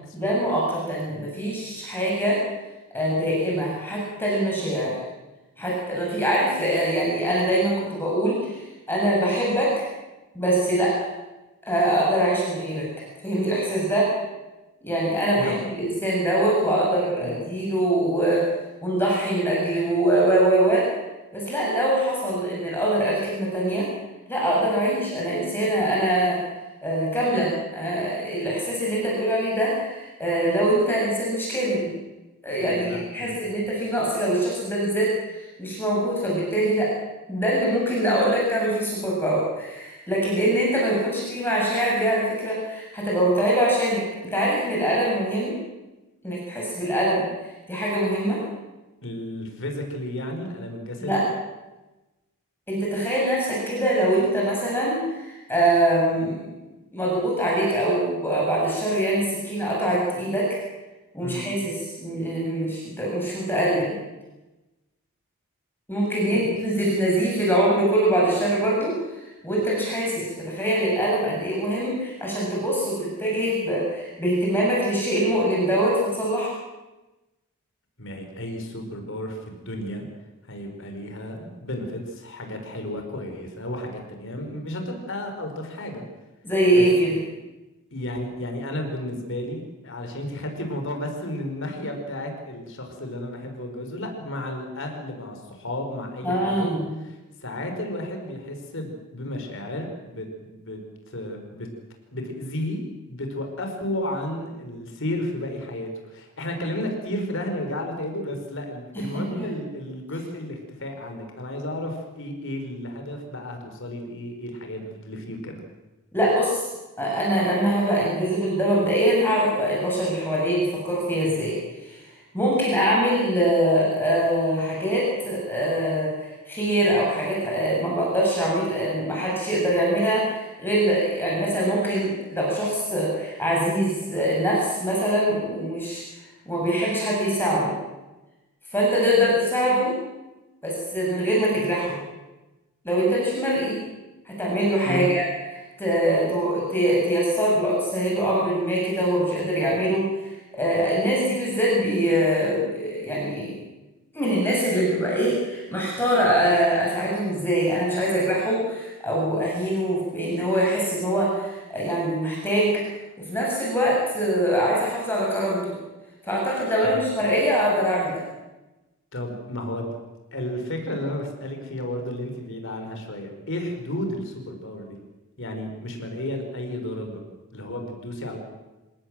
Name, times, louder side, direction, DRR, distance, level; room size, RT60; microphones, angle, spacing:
voice 1, 0.1-2.4 2.9-5.0 5.6-9.7 10.3-11.1 11.7-12.9 13.2-14.2 14.8-18.4 18.8-20.9 21.3-23.9 24.3-26.4 26.8-31.9 32.4-36.9 37.3-44.0 44.3-45.5 46.2-48.4 51.0-51.2 52.7-56.5 56.9-60.5 61.1-63.9 65.9-68.9 69.2-76.5 86.4-87.1 96.2-97.0 109.1-109.5 116.1-116.7 117.0-122.1 122.3-136.0 136.5-137.7 138.7-139.9 140.6-142.0 142.8-143.8 144.2-145.3 145.8-153.5 154.1-162.8 163.3-165.8 166.2-168.2, right 1 dB, 10° left, -4 dB, 7.6 m, -23 dB
voice 2, 32.6-33.4 49.0-51.2 61.2-61.5 66.3-66.5 78.0-80.1 80.5-86.0 86.7-86.9 87.9-96.7 97.0-100.8 101.1-101.7 102.1-102.8 103.1-115.6 144.8-145.1 166.8-167.1 169.1-169.9 170.3-175.0 175.4-177.2 177.5-178.4, left 1 dB, 60° left, 4 dB, 5.1 m, -32 dB
28.0 x 17.5 x 7.7 m, 1.0 s
head